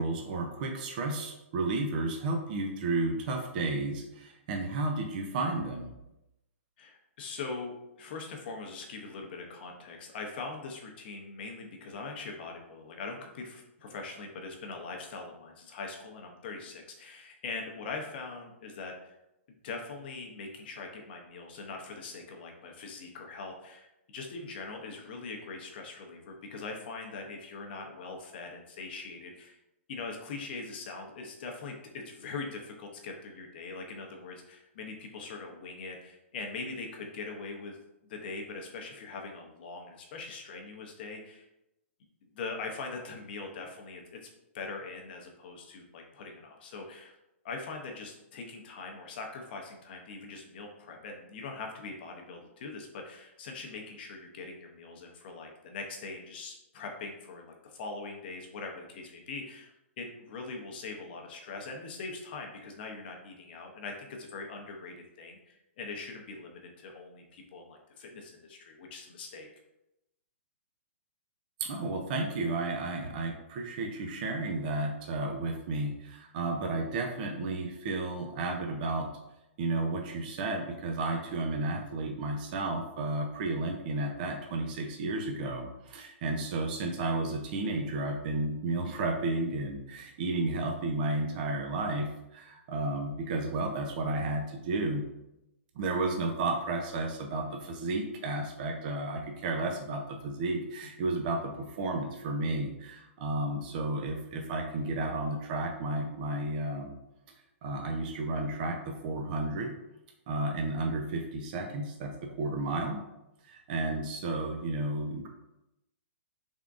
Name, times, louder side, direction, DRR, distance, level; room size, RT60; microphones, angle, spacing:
voice 1, 0.0-5.9 71.6-79.1 79.6-92.1 92.3-95.0 95.8-107.0 107.6-109.7 110.3-112.1 112.4-113.0 113.4-115.3, right 2 dB, 40° right, 2 dB, 0.5 m, -32 dB
voice 2, 6.8-19.2 19.6-29.6 29.9-37.8 38.1-41.5 42.3-44.2 44.5-47.1 47.4-69.5, left 4 dB, 50° left, 2 dB, 0.6 m, -42 dB
3.5 x 3.5 x 2.4 m, 0.90 s
hypercardioid pair, 150°, 7 cm